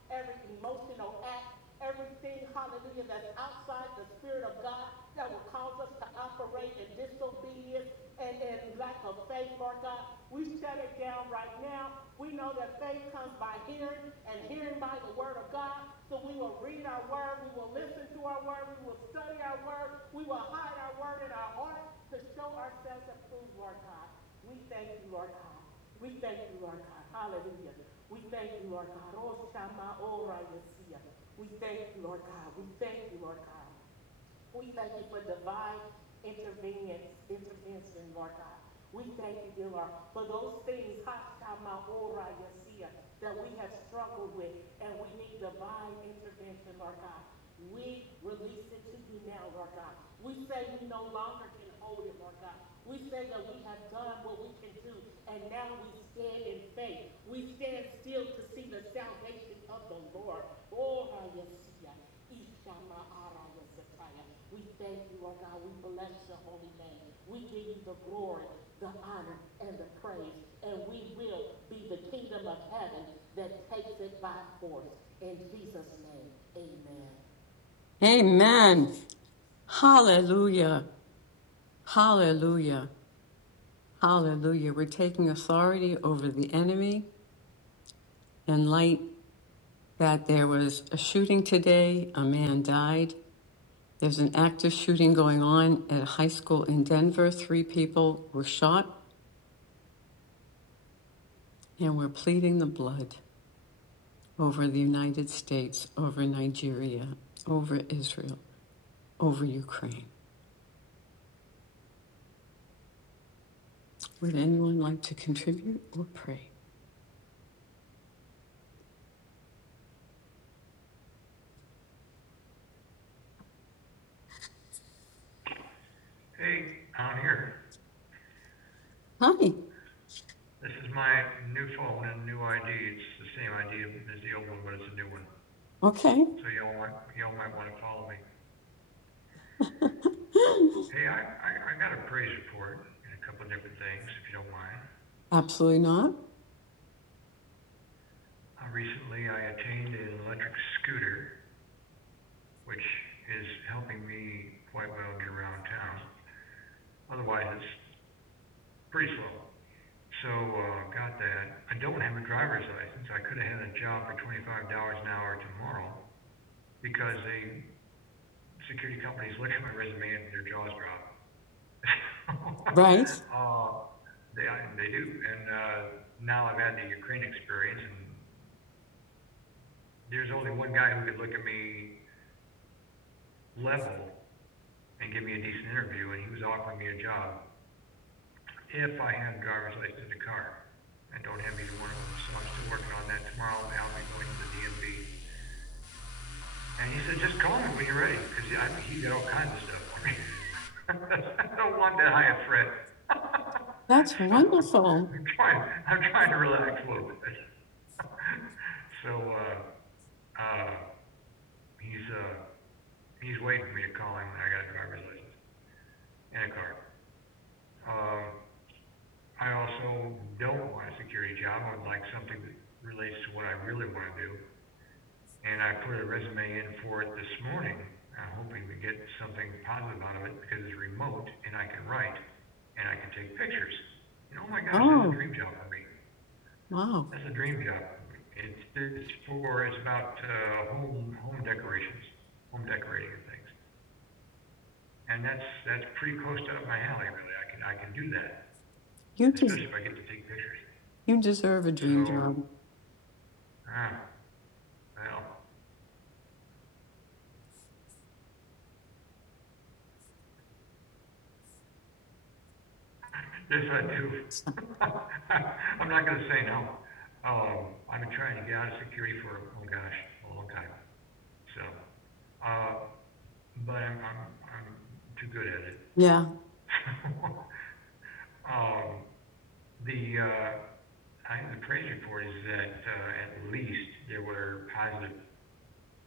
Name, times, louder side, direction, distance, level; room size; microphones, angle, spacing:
voice 1, 0.1-1.4 1.8-7.9 8.2-21.8 22.1-24.1 24.4-25.6 25.9-27.7 28.1-31.0 31.4-33.7 34.5-35.8 36.2-37.0 37.3-38.6 38.9-42.9 43.2-47.2 47.6-52.6 52.8-60.5 60.7-62.0 62.3-63.6 64.0-64.2 64.5-67.0 67.3-68.5 68.8-74.9 75.2-76.3 76.5-77.2, right 1 dB, 10° right, 4.5 m, -43 dB
voice 2, 78.0-78.9 79.7-80.9 81.9-82.9 84.0-87.1 88.5-89.0 90.0-93.1 94.0-98.9 101.8-103.2 104.4-107.2 107.5-108.4 109.2-110.0 114.2-116.4 129.2-129.6 130.1-130.2 135.8-136.3 139.6-140.9 145.3-146.2 172.8-173.0 203.9-205.1 234.7-235.2 236.7-237.1 249.2-249.6 251.1-252.4 276.0-276.3, left 3 dB, 50° left, 0.8 m, -25 dB
voice 3, 125.4-125.8 126.3-126.6 126.9-127.6 128.1-128.5 130.6-135.3 136.4-138.2 139.5-139.6 140.9-144.9 148.6-151.4 152.7-156.7 157.1-157.8 158.9-159.4 159.8-159.9 160.1-165.9 166.8-167.6 168.4-171.0 171.8-173.8 174.1-175.9 176.2-178.4 180.1-181.9 183.5-184.1 185.0-187.4 188.5-190.6 191.1-195.0 195.3-195.7 196.8-202.7 203.1-203.6 203.9-204.4 204.9-207.4 208.0-209.6 210.3-210.9 211.8-212.4 213.2-215.2 216.3-216.7 217.8-218.4 219.4-222.5 222.8-224.4 225.4-232.1 232.8-233.8 234.3-235.9 237.1-242.1 242.5-243.4 245.1-248.3 249.3-250.6 251.8-252.3 253.6-254.0 255.0-255.3 263.1-264.2 264.6-270.7 271.5-271.8 272.4-272.8 273.6-275.8 276.7-277.7 278.0-279.0 279.8-280.6 281.2-285.1, right 4 dB, 55° right, 3.9 m, -34 dB
sound 1, 191.3-200.7, left 1 dB, 85° left, 2.8 m, -42 dB
24.0 x 11.5 x 9.1 m
head